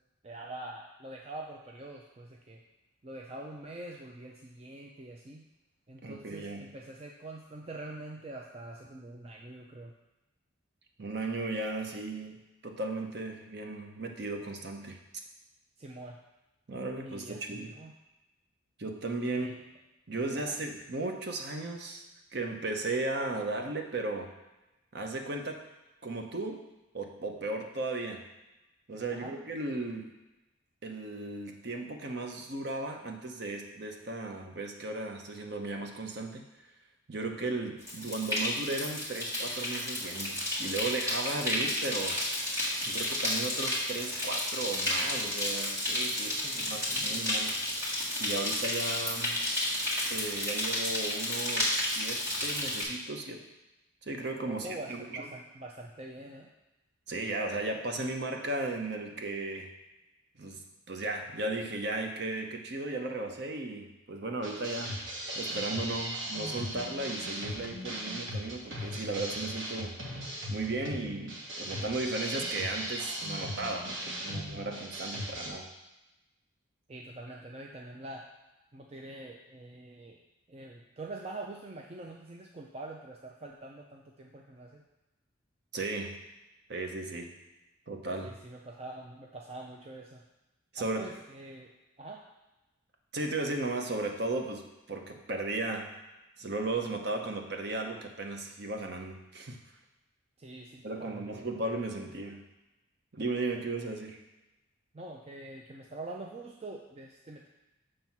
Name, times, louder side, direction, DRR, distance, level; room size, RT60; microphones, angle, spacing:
voice 1, 0.2-2.6 3.0-5.5 5.9-9.9 15.8-16.2 17.0-17.9 19.3-19.6 20.4-20.5 29.1-29.3 46.4-47.2 54.5-56.5 76.9-78.3 78.7-80.2 80.5-84.8 88.2-90.2 90.8-91.7 92.0-92.2 100.4-101.5 104.9-107.5, right 2 dB, 30° right, 0 dB, 0.4 m, -45 dB
voice 2, 6.0-6.7 11.0-15.0 16.7-17.7 18.8-19.5 20.1-22.0 22.3-24.3 24.9-25.7 26.0-26.6 26.9-28.3 28.9-30.1 30.8-36.4 37.1-42.2 42.8-47.5 48.2-49.4 50.1-53.5 54.1-55.3 57.1-59.7 60.4-65.0 65.3-70.0 70.5-75.7 85.7-86.2 86.7-87.3 87.9-88.3 90.7-91.1 93.1-95.9 96.4-99.6 100.8-102.4 103.1-104.2, right 2 dB, 55° right, 3 dB, 0.8 m, -35 dB
sound 1, 37.8-52.8, left 1 dB, 15° right, 1.5 m, -32 dB
sound 2, 64.4-75.5, equal, 70° right, 1.3 m, -38 dB
7.3 x 3.3 x 5.8 m, 1.0 s
head